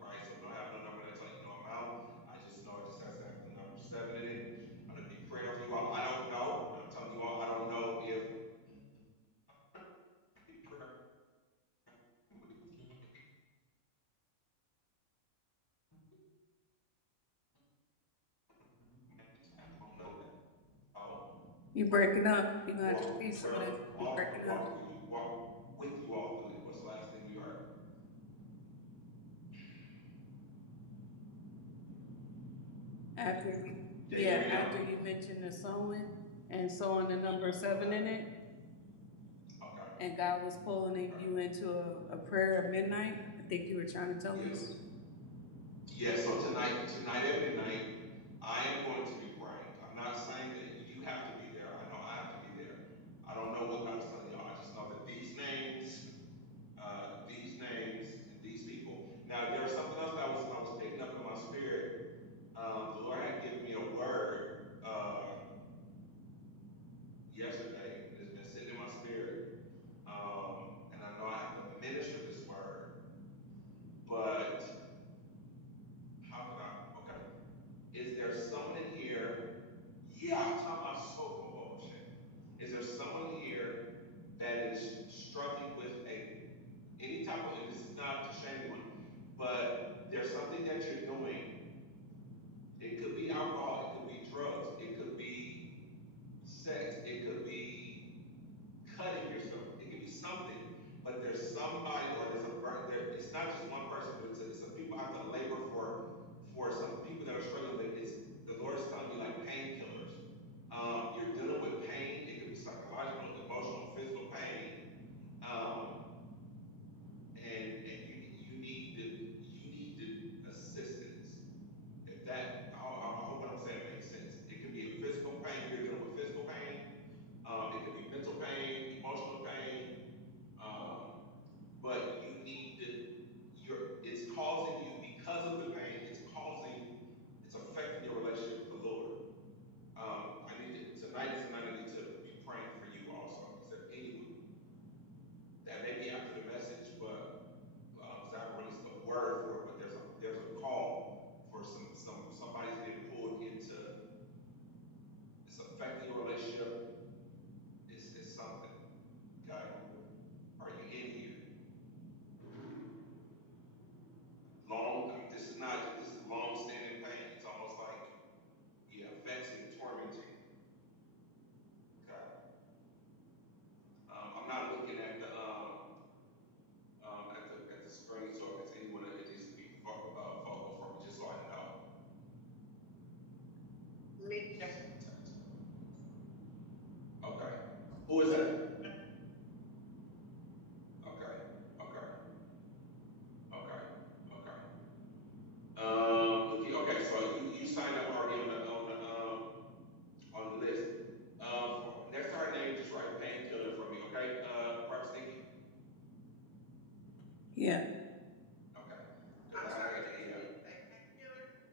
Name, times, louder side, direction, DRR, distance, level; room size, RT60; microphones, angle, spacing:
voice 1, 0.0-1.8 2.7-3.6 3.9-4.3 5.3-6.5 6.9-8.2 20.0-20.1 20.9-21.1 22.8-23.0 23.4-23.6 24.0-24.8 25.1-25.2 25.8-26.5 26.8-27.5 34.1-34.7 37.8-37.9 39.8-39.9 41.1-41.2 44.4-44.5 45.9-47.8 48.4-49.0 49.4-49.6 49.9-51.2 51.5-52.2 52.5-52.7 53.3-56.0 56.8-57.9 58.4-58.9 59.3-61.8 62.5-64.4 64.8-65.3 67.4-67.9 68.7-69.3 70.1-70.6 71.0-71.4 71.8-72.8 74.1-74.5 76.3-76.7 77.9-79.3 80.2-81.3 81.5-81.6 82.6-83.7 84.4-86.2 87.0-88.8 89.4-89.7 90.1-91.4 92.8-95.5 96.5-97.9 99.0-99.6 100.2-100.4 101.2-104.3 104.9-105.4 105.7-105.9 106.5-107.9 108.5-110.0 110.7-112.3 112.7-114.0 114.3-114.7 115.4-115.8 117.4-118.0 118.5-119.0 119.7-120.1 120.7-120.9 122.3-122.4 122.7-123.9 124.6-125.1 125.4-126.8 127.4-127.6 128.1-129.1 129.4-129.8 130.6-131.0 131.8-132.9 133.6-133.8 134.0-134.1 134.4-134.9 135.3-135.9 136.3-136.8 137.8-138.4 138.8-139.0 140.0-140.2 140.5-140.7 141.0-141.7 142.5-142.6 142.9-143.3 143.9-144.1 145.7-146.6 147.0-147.2 148.1-149.9 150.2-150.3 150.6-150.9 151.5-151.6 152.1-152.2 152.5-153.9 155.8-156.7 158.4-158.5 159.5-159.6 160.6-161.0 162.5-162.7 164.7-165.0 165.3-167.9 168.9-169.4 169.8-170.0 172.1-172.2 174.1-175.7 177.0-177.2 178.1-178.5 178.7-179.1 179.8-180.6 181.2-181.6 187.2-187.5 188.1-188.4 191.2-191.3 191.9-192.0 193.5-193.8 195.8-199.3 200.3-200.8 201.4-205.0 209.6-210.4, left 1 dB, 15° left, -5 dB, 2.4 m, -40 dB
voice 2, 21.7-22.9 23.2-23.7 24.2-24.6 33.2-33.7 34.1-36.1 36.5-38.2 40.0-43.2 43.5-44.7 207.6-207.8, left 4 dB, 60° left, 6 dB, 0.8 m, -35 dB
voice 3, 184.2-184.7 187.9-188.4 191.0-191.1 209.1-211.5, left 2 dB, 90° left, -2 dB, 2.2 m, -47 dB
10.5 x 8.2 x 2.6 m, 1.3 s
omnidirectional pair, 1.5 m